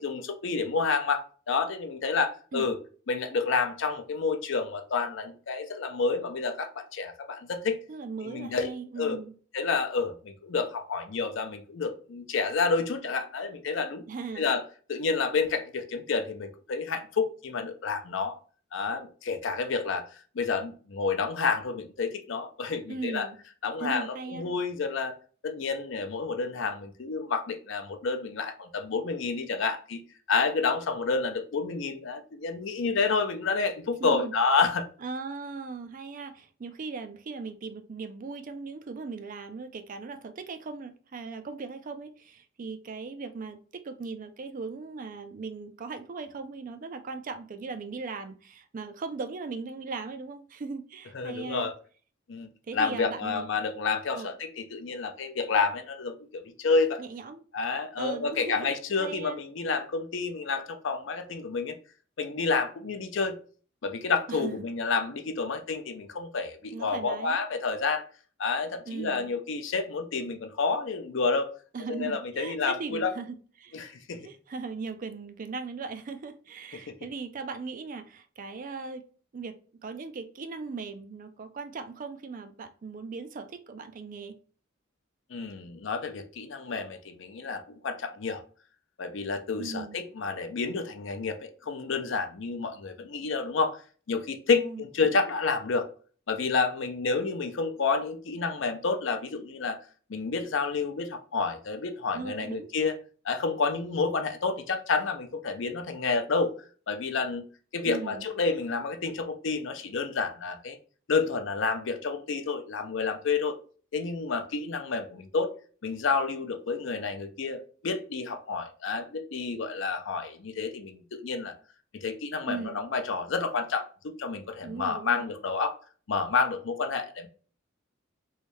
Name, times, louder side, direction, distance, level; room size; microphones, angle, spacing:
voice 1, 0.0-2.8 3.1-7.8 8.2-9.2 9.5-14.0 14.4-14.6 14.9-18.4 18.7-20.1 20.3-23.3 23.6-25.1 25.4-30.0 30.3-34.9 51.1-51.7 52.3-57.0 57.5-61.8 62.2-63.4 63.8-68.0 68.4-71.5 71.9-73.1 73.7-74.3 76.7-76.9 85.3-88.4 89.0-93.8 94.1-95.9 96.3-99.8 100.1-103.0 103.2-106.5 106.9-107.5 107.7-110.8 111.1-113.6 113.9-115.5 115.8-121.5 122.0-125.8 126.1-127.3, left 4 dB, 65° left, 0.5 m, -29 dB
voice 2, 7.9-9.3 14.1-14.4 22.9-23.4 23.8-24.5 34.0-34.3 35.0-51.7 52.7-53.5 54.1-54.3 57.0-57.4 58.0-59.4 64.3-64.5 66.6-67.4 68.9-69.3 71.7-73.3 73.6-73.8 74.2-79.0 79.3-84.4 89.6-90.0 94.5-95.2 102.1-102.7 107.9-108.3 122.5-122.8 124.6-125.2, right 4 dB, 40° right, 0.4 m, -38 dB
3.2 x 2.7 x 3.1 m
head